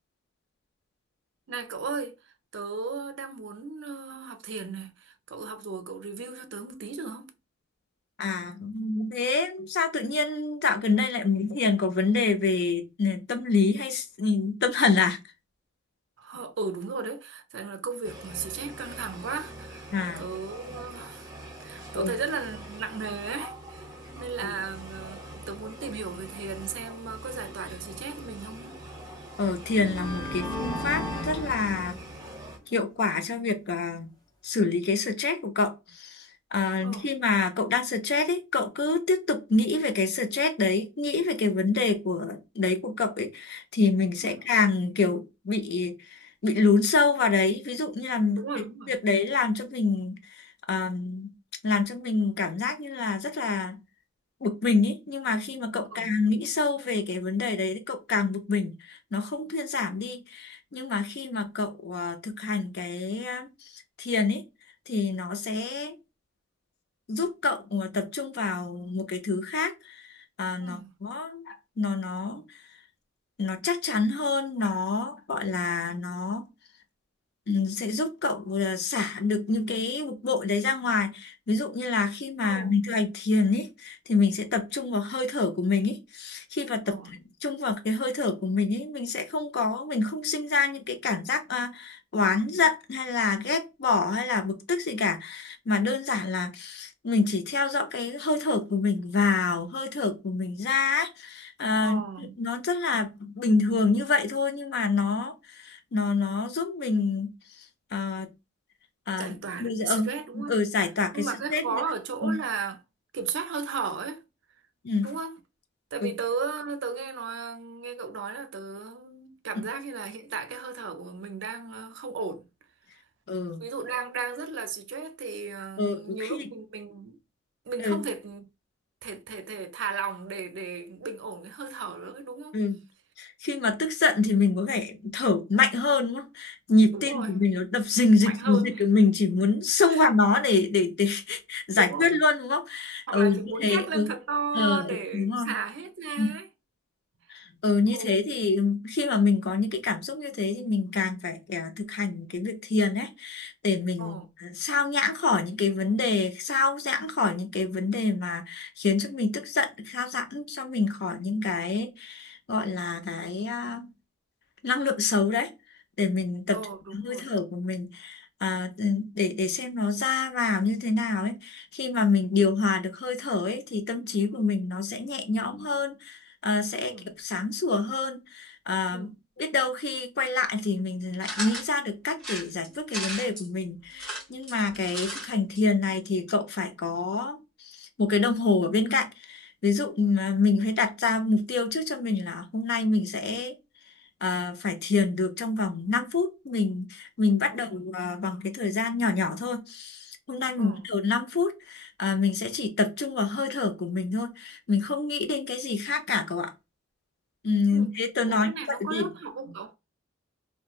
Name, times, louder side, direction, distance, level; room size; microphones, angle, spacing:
voice 1, 1.5-2.1 2.5-7.2 16.2-21.3 21.6-28.7 36.8-37.1 44.2-44.4 48.4-48.9 55.9-56.1 70.6-70.9 82.4-82.8 86.8-87.1 101.8-102.4 109.2-110.5 111.1-112.8 113.1-114.2 115.0-115.3 115.9-122.5 123.6-127.2 127.7-128.4 129.0-132.6 136.9-137.3 138.2-138.7 139.9-140.0 141.8-142.2 143.1-146.5 147.9-148.1 154.0-154.3 166.5-167.3 176.8-177.1 178.9-179.1 197.7-197.8 200.5-200.8 207.7-207.9 208.3-209.7, right 5 dB, 65° right, 0.5 m, -35 dB
voice 2, 8.2-15.2 19.9-20.2 21.9-22.1 24.4-24.5 29.4-32.0 32.7-34.1 34.4-51.3 51.6-53.8 54.4-63.5 63.7-64.4 64.9-65.9 67.1-70.1 70.4-72.4 73.4-76.4 77.5-107.3 107.9-108.3 109.1-111.8 112.2-112.4 114.8-115.1 116.0-116.1 123.3-123.6 125.8-126.5 127.8-128.0 132.5-132.8 133.2-144.1 144.5-145.5 146.2-146.3 147.3-163.9 164.6-165.5 166.0-166.6 166.9-193.5 194.2-206.5 207.4-209.1, left 4 dB, 55° left, 0.5 m, -27 dB
sound 1, 18.0-32.6, right 1 dB, 20° right, 0.7 m, -44 dB
sound 2, 28.8-29.0 29.7-32.5, left 1 dB, 20° left, 0.8 m, -35 dB
sound 3, 181.2-181.7 182.2-183.5 183.9-185.3 185.6-185.7 185.9-186.0, right 1 dB, 5° left, 1.1 m, -35 dB
2.9 x 2.2 x 2.3 m
head